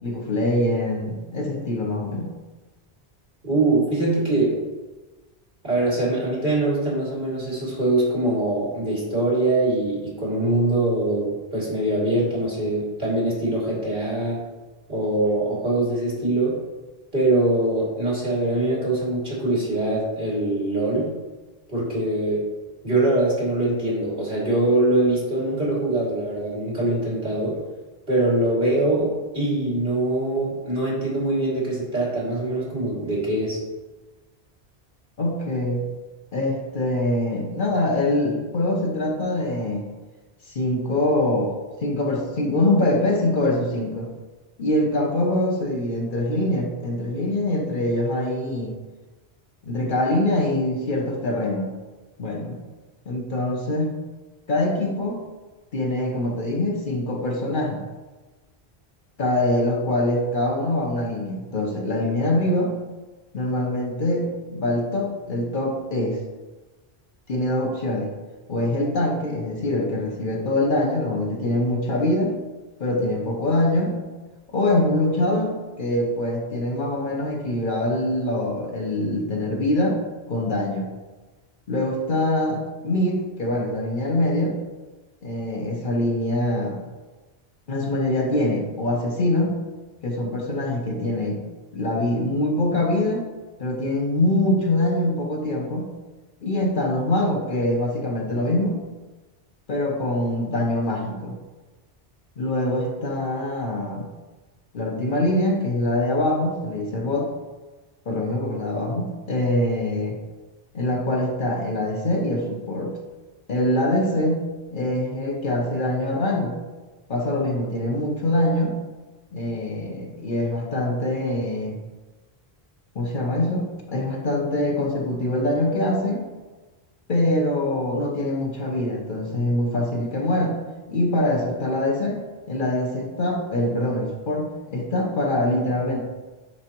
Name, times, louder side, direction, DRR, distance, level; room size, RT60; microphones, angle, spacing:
voice 1, 0.0-2.3 35.2-35.8 36.3-39.9 40.5-41.5 41.8-44.1 44.6-48.7 49.6-51.7 52.2-52.6 53.1-54.0 54.5-55.2 55.7-57.8 59.2-62.7 63.3-66.2 67.3-68.1 68.5-72.3 72.8-74.0 74.5-80.0 80.3-80.9 81.7-84.5 85.2-86.8 87.7-89.6 90.0-91.4 91.7-93.2 93.6-95.9 96.4-98.8 99.7-101.3 102.4-104.1 104.7-107.3 108.1-110.2 110.7-113.0 113.5-116.5 117.1-118.8 119.3-121.8 122.9-126.2 127.1-130.6 130.9-132.2 132.5-136.0, left 1 dB, 55° left, 0 dB, 1.1 m, -24 dB
voice 2, 3.4-4.5 5.6-14.4 14.9-16.6 17.1-21.1 21.7-22.4 22.8-27.6 28.1-33.6, right 2 dB, 55° right, -6 dB, 2.5 m, -23 dB
9.6 x 4.1 x 3.0 m, 1.2 s
omnidirectional pair, 1.0 m